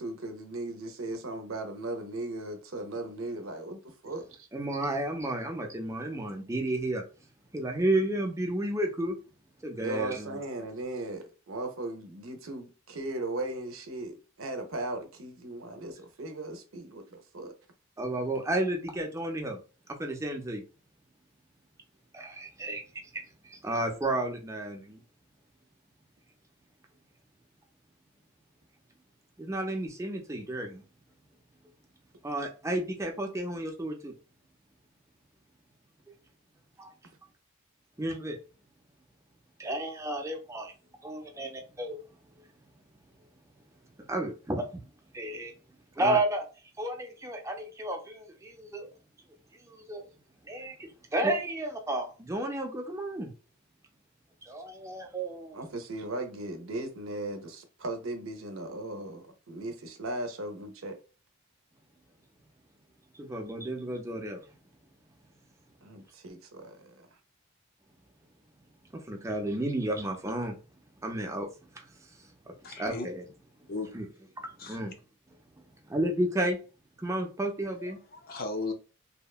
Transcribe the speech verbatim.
to because the nigga just said something about another nigga to another nigga. Like, what the fuck? I'm on, I'm on, I'm at the man, I'm on Diddy here. He like, hey, yeah, I'm Diddy, where you at, cool? You know what I'm saying? And then motherfucker get too carried away and shit. Had the power to keep you, man. That's a figure of speech. What the fuck? Oh, well, well, I let the cat join the hell. I'm finna send it to you. Uh, fraud it now, nigga. It's not letting me send it to you, Dragon. Uh, hey, D K, post that on your story too. Here's it. Damn, they want moving in that code. Okay. No, no, no. Oh, I need to keep, I need to keep my views, views up, views up, nigga. Damn. Join him, come on. I'm finna see if I get Disney to post that bitch in the uh, Memphis slideshow group chat. Super, but they're gonna do that. I'm six, like. I'm finna call the Nini off my phone. I mean, off. Okay. Mm. I let D K. Come on, post it up there. Hold.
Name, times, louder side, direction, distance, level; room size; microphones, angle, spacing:
voice 1, 0.0-4.5 9.8-17.5 55.5-61.0 65.8-67.1, right 2 dB, 70° right, 0.6 m, -37 dB
voice 2, 4.5-7.0 7.5-9.2 9.6-10.4 18.0-19.6 20.0-20.6 22.1-22.8 23.1-25.0 29.4-30.8 32.2-34.1 36.8-36.9 38.0-38.4 39.6-40.7 41.0-42.0 44.1-44.8 45.1-45.5 46.0-46.4 46.8-48.9 49.7-50.0 50.5-53.3 54.5-55.6 63.1-64.4 68.9-70.6 71.0-71.5 71.7-71.8 72.2-72.3 72.6-73.2 73.9-74.1 74.4-74.9 75.9-76.6 77.0-78.0, right 1 dB, 15° right, 0.5 m, -32 dB
voice 3, 72.6-73.1 73.7-73.9 74.6-74.8 77.8-78.7, left 3 dB, 45° left, 0.5 m, -36 dB
2.8 x 2.1 x 2.3 m
head